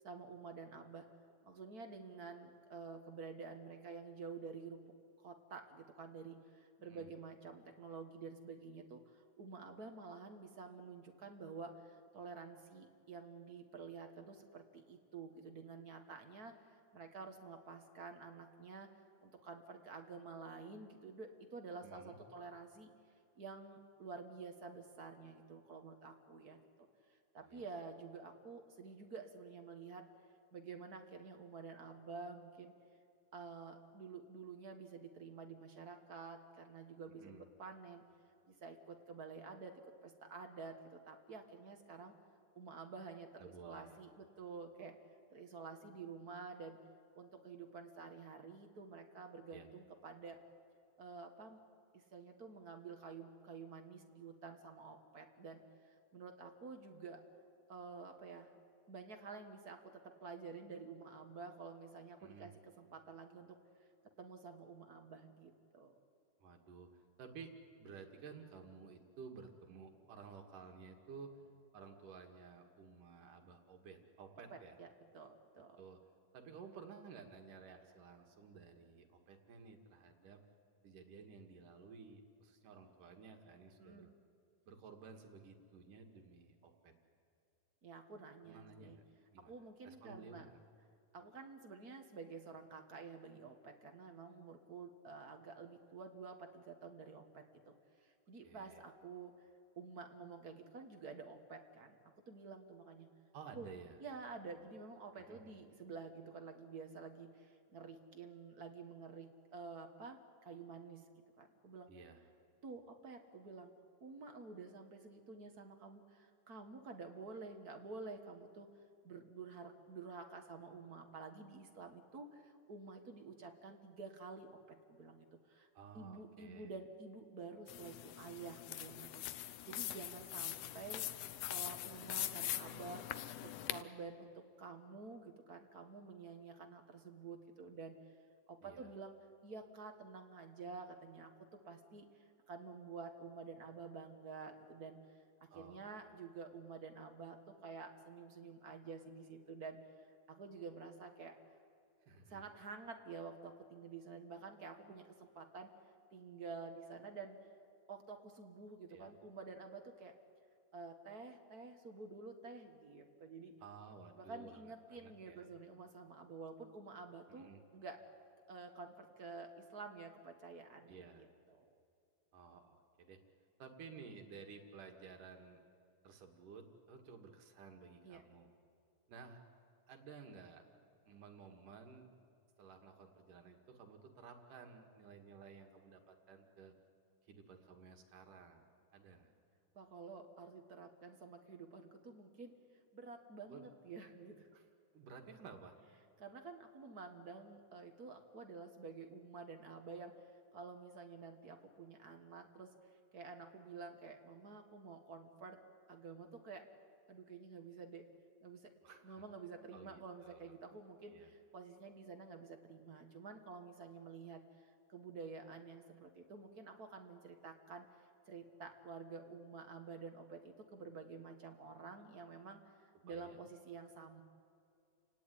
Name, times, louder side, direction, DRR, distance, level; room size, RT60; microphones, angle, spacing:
voice 1, 0.0-1.1 1.4-4.8 5.2-22.9 23.3-26.6 27.1-30.0 30.5-32.7 33.3-37.3 37.6-38.0 38.5-39.7 40.0-42.1 42.5-45.0 45.3-46.8 47.1-50.4 51.0-51.6 51.9-57.2 57.7-58.6 58.9-63.6 64.2-66.0 74.5-74.9 75.1-75.8 83.8-84.1 87.8-89.0 89.5-90.5 91.1-99.5 99.8-102.0 102.3-103.1 103.5-103.7 104.0-111.0 111.4-111.9 112.6-113.7 114.0-118.7 119.0-125.7 125.9-131.0 131.5-138.0 138.5-139.1 139.4-145.2 145.5-151.3 152.3-155.7 156.1-157.4 157.9-160.1 160.7-163.5 164.2-168.0 168.5-171.3 171.6-171.7 178.0-178.2 189.7-192.5 192.9-194.5 196.2-202.7 203.1-205.6 205.9-206.7 207.1-208.0 208.4-208.7 209.0-217.8 218.3-224.2, right 4 dB, 40° right, 5 dB, 1.3 m, -50 dB
voice 2, 21.8-22.2 27.4-27.6 37.1-37.5 43.4-44.1 49.5-49.7 62.2-62.5 66.4-71.4 71.7-74.8 75.8-76.0 76.3-80.4 80.8-84.1 84.7-86.9 88.4-89.0 89.3-89.6 89.8-90.6 98.4-98.8 103.3-104.0 105.2-105.6 111.9-112.2 125.8-126.8 138.6-139.0 145.5-145.8 152.0-152.4 158.9-159.1 163.6-165.5 167.3-167.6 170.9-171.3 172.3-173.2 173.6-175.6 176.0-178.5 179.1-179.4 179.9-180.6 181.1-182.1 182.6-186.7 187.2-189.3 193.5-193.7 194.5-194.6 194.9-195.8 208.8-209.2 209.7-210.6 211.1-211.3 223.1-223.4, right 5 dB, 75° right, 4 dB, 3.5 m, -55 dB
sound 1, 127.7-133.8, left 13 dB, 80° left, 1.4 m, -43 dB
29.5 x 17.5 x 9.9 m, 2.5 s
omnidirectional pair, 3.8 m